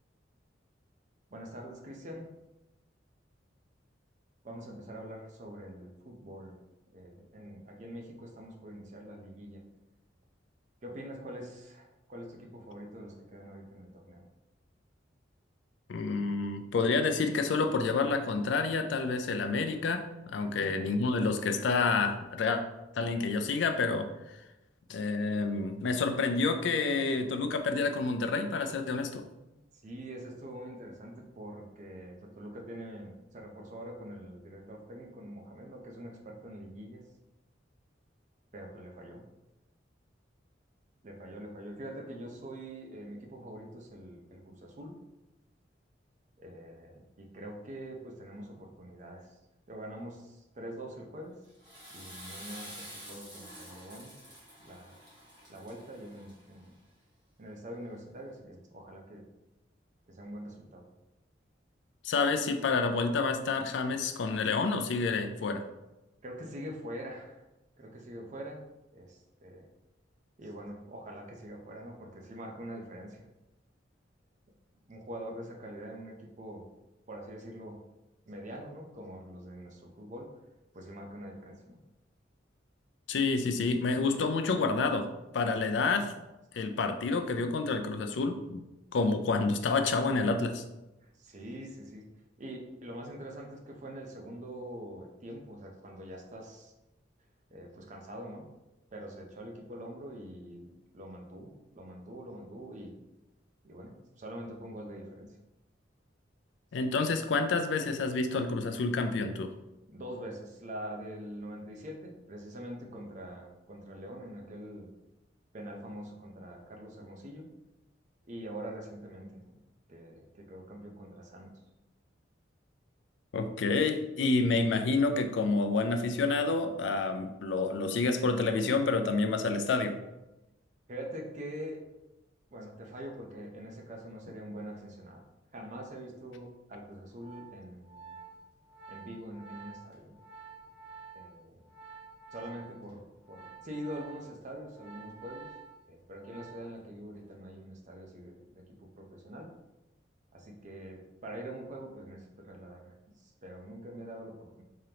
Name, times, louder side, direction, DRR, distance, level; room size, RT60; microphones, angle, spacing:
voice 1, 1.3-2.3 4.4-6.6 6.9-9.6 10.8-14.2 20.4-21.0 29.8-37.0 38.5-39.2 41.0-44.9 46.4-49.4 49.7-51.3 51.9-54.1 54.6-55.0 55.5-56.7 57.4-59.2 60.1-60.9 66.2-67.4 67.8-68.6 68.9-69.7 70.4-73.3 74.8-76.6 77.1-77.8 78.3-80.3 80.7-81.8 91.0-92.1 92.4-96.7 97.5-98.4 98.9-103.0 103.6-105.3 109.9-114.9 115.5-117.5 118.3-119.5 119.9-121.5 130.9-131.8 132.5-135.2 135.5-138.2 138.9-140.2 141.1-141.6 142.3-145.5 145.9-149.5 150.3-154.6, right 1 dB, 40° right, 1 dB, 0.6 m, -44 dB
voice 2, 15.9-22.6 22.9-24.1 24.9-29.2 62.0-65.6 83.1-85.1 85.3-86.1 86.5-88.6 88.9-90.6 106.7-109.5 123.3-130.0, left 4 dB, 70° left, 7 dB, 0.4 m, -29 dB
Water / Toilet flush, 51.4-56.7, equal, 25° right, 1.3 m, -49 dB
Organ, 136.9-146.9 147.2-147.5, right 5 dB, 65° right, 1.4 m, -50 dB
3.7 x 3.3 x 2.8 m, 0.98 s
head